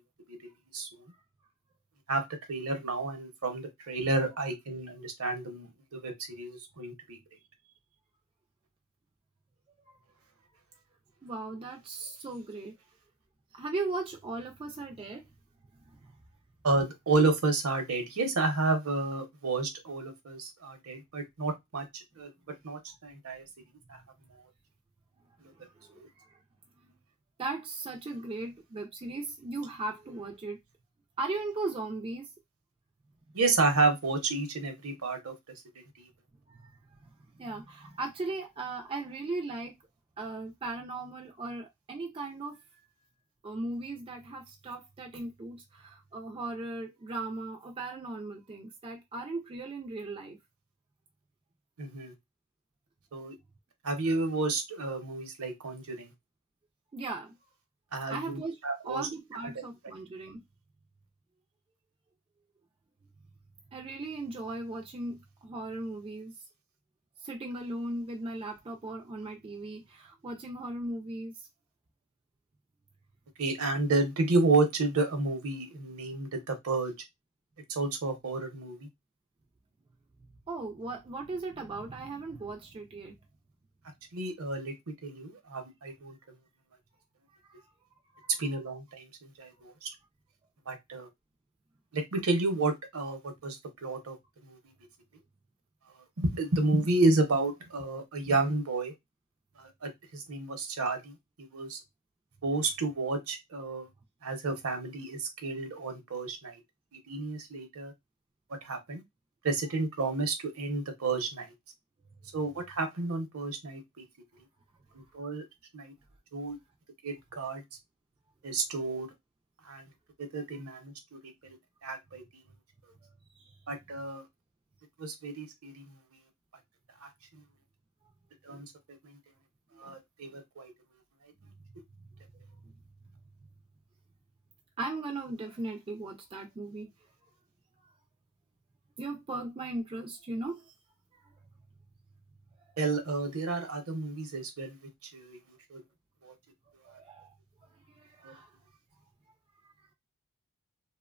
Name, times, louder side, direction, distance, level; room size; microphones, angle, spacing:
voice 1, 2.1-7.2 16.6-22.3 22.6-23.4 23.9-24.0 24.3-24.4 25.4-25.5 25.9-26.1 33.3-35.3 36.0-36.1 51.8-52.1 53.1-53.3 53.8-56.1 57.9-59.1 59.5-59.6 73.4-76.9 77.7-78.9 84.1-84.7 85.0-86.2 88.4-89.9 90.7-91.1 91.9-94.2 94.4-94.6 96.2-98.9 99.6-101.8 102.4-103.9 104.2-106.6 107.1-107.9 108.6-109.0 109.4-111.5 112.3-114.0 115.1-115.4 115.7-115.9 116.3-116.6 117.0-117.6 118.4-119.1 119.6-119.8 120.2-121.6 121.8-122.2 123.7-124.2 125.0-126.0 127.0-127.1 128.4-128.7 129.0-129.2 129.8-130.7 131.4-131.5 142.8-144.8 145.1-145.8 146.2-146.3 146.9-147.0 148.2-148.3, right 3 dB, 70° right, 0.7 m, -31 dB
voice 2, 11.2-12.7 13.5-15.3 15.9-16.0 25.6-26.4 26.8-26.9 27.4-30.6 31.2-32.3 36.5-36.7 37.4-39.7 40.2-42.6 43.4-50.4 56.9-57.3 58.1-58.6 58.8-60.4 63.7-66.3 67.2-71.5 80.5-83.1 88.1-88.3 123.4-123.5 129.7-129.8 132.3-132.5 134.8-136.9 139.0-140.7 146.9-147.3 147.9-148.5, right 2 dB, 25° right, 0.3 m, -38 dB
2.8 x 2.1 x 2.3 m
head